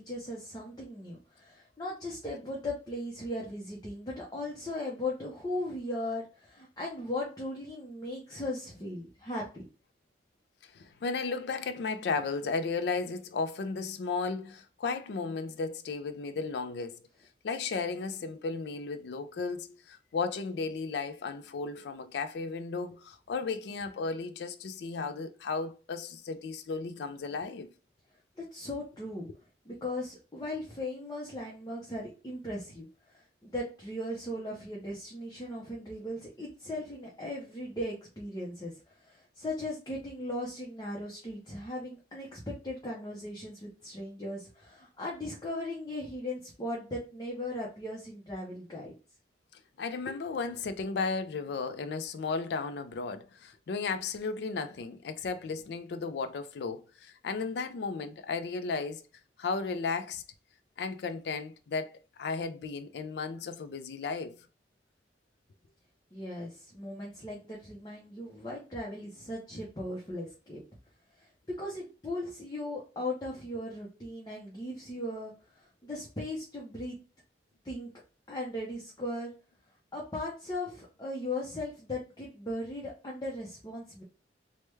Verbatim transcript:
teaches us something new. Not just about the place we are visiting, but also about who we are and what truly makes us feel happy. When I look back at my travels, I realize it's often the small, quiet moments that stay with me the longest, like sharing a simple meal with locals, watching daily life unfold from a cafe window, or waking up early just to see how the how a city slowly comes alive. That's so true because while famous landmarks are impressive, that real soul of your destination often reveals itself in everyday experiences, such as getting lost in narrow streets, having unexpected conversations with strangers, or discovering a hidden spot that never appears in travel guides. I remember once sitting by a river in a small town abroad, doing absolutely nothing except listening to the water flow, and in that moment I realized how relaxed and content that I had been in months of a busy life. Yes, moments like that remind you why travel is such a powerful escape. Because it pulls you out of your routine and gives you uh, the space to breathe, think, and rediscover uh, parts of uh, yourself that get buried under responsibility.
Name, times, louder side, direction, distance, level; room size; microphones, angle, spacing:
voice 1, 0.0-9.7 28.4-29.3 29.7-48.9 66.1-70.6 71.2-77.0 77.6-77.9 78.3-79.3 79.9-84.0, left 1 dB, 20° left, 0.6 m, -38 dB
voice 2, 10.6-17.0 17.4-27.7 49.8-59.0 59.4-60.2 60.8-64.4, left 4 dB, 70° left, 0.3 m, -34 dB
3.3 x 2.1 x 3.1 m
head